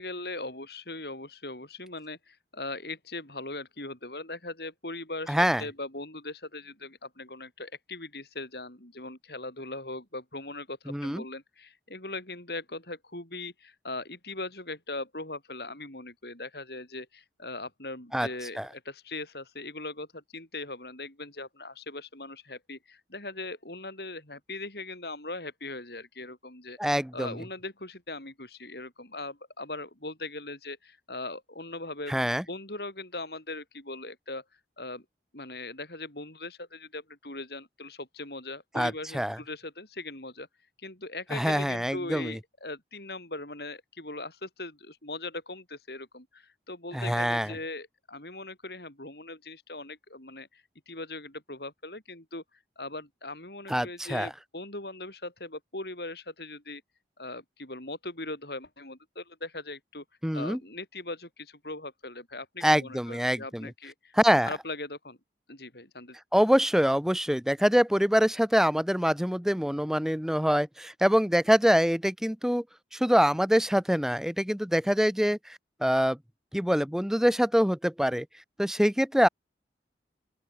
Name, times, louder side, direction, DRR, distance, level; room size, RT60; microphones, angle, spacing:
voice 1, 0.0-32.1 32.5-35.0 35.3-40.5 40.8-56.8 57.2-60.0 60.3-64.1 64.4-65.2 65.5-66.2, left 2 dB, 65° left, 6.7 m, -40 dB
voice 2, 5.3-5.6 10.9-11.2 18.1-18.3 18.6-18.7 26.8-27.3 32.1-32.4 38.7-39.4 41.3-42.4 46.9-47.5 53.7-54.3 60.2-60.6 62.6-63.7 64.2-64.5 66.3-72.6 72.9-76.2 76.5-78.3 78.6-79.3, equal, 5° right, 0.9 m, -25 dB
open air
head